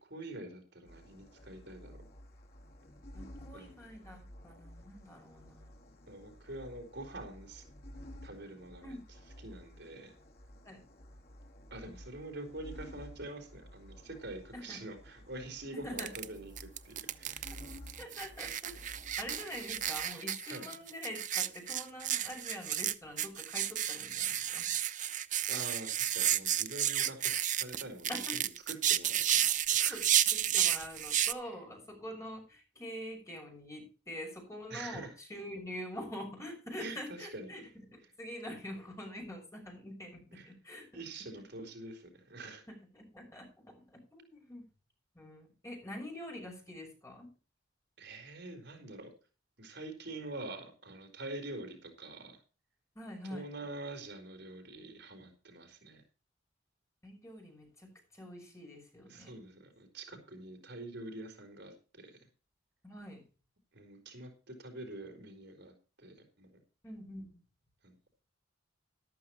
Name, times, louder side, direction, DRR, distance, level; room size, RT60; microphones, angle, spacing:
voice 1, 0.0-1.9 3.5-3.8 6.1-7.6 8.2-9.0 9.4-10.1 11.7-17.6 18.8-18.9 20.1-20.2 20.5-20.7 25.5-29.5 29.7-30.0 34.7-35.1 36.8-37.5 40.3-40.5 40.9-42.6 48.0-49.1 49.6-52.4 53.3-56.0 59.1-62.2 63.7-65.7 66.0-66.5 67.8-67.9, right 2 dB, 60° right, 4 dB, 4.1 m, -45 dB
sound 1, 0.9-20.1, equal, 50° left, 2.7 m, -53 dB
voice 2, 3.1-5.8 8.8-9.0 10.6-10.8 14.5-14.8 15.7-16.1 18.0-18.8 19.2-24.7 28.1-28.4 29.9-30.0 30.3-37.6 37.9-41.0 42.7-44.6 45.1-47.3 52.9-53.5 57.0-59.3 62.8-63.2 66.8-67.4, equal, 15° left, 2 dB, 6.2 m, -45 dB
sound 2, 16.0-16.3 16.6-31.3, right 11 dB, 40° right, 0.7 m, -32 dB
14.0 x 12.5 x 3.0 m, 0.35 s
head